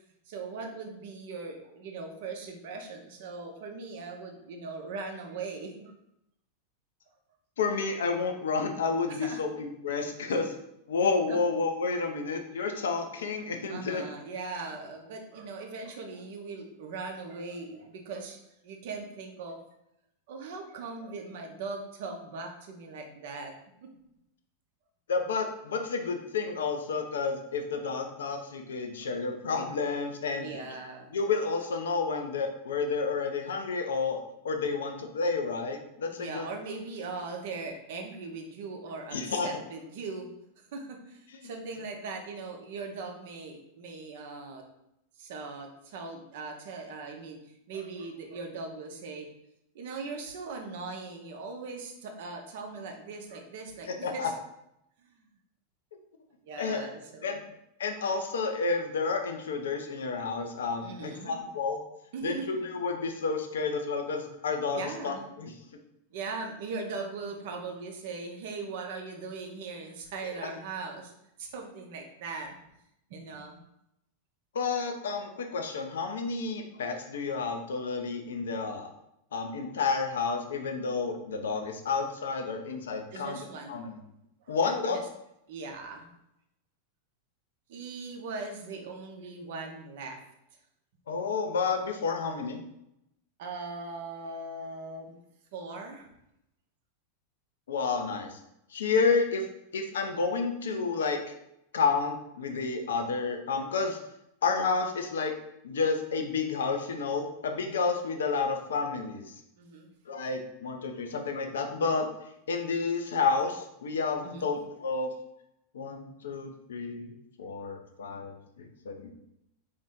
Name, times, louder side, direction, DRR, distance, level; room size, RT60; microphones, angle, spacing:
voice 1, 0.3-5.9 9.1-9.4 11.3-11.4 13.6-18.4 18.6-19.6 20.3-23.5 23.8-23.9 30.4-31.2 36.1-40.3 40.6-44.6 45.2-47.4 47.7-49.3 49.7-54.3 55.0-55.2 56.4-57.5 60.8-61.4 62.1-62.5 64.7-65.3 66.1-71.1 71.4-72.6 73.1-73.6 82.5-82.6 83.1-83.9 84.4-84.6 84.9-85.0 85.5-86.1 87.7-90.2 93.4-95.2 95.5-96.1 109.6-109.9 114.2-114.5, right 4 dB, 55° right, 2 dB, 0.7 m, -40 dB
voice 2, 7.6-10.5 10.9-14.0 25.1-30.5 31.1-36.5 39.1-39.5 54.0-54.3 56.6-56.8 57.2-57.4 57.8-61.8 62.2-65.5 70.4-70.5 74.5-78.9 79.3-83.4 83.7-83.9 84.5-85.0 91.1-92.6 97.7-98.4 98.7-99.4 99.7-101.2 101.7-104.0 104.4-105.3 105.6-109.3 110.1-112.1 112.5-115.1 115.7-119.1, left 4 dB, 65° left, 5 dB, 0.5 m, -30 dB
4.0 x 2.7 x 3.6 m, 0.81 s
figure-of-eight pair, 90°, 0 cm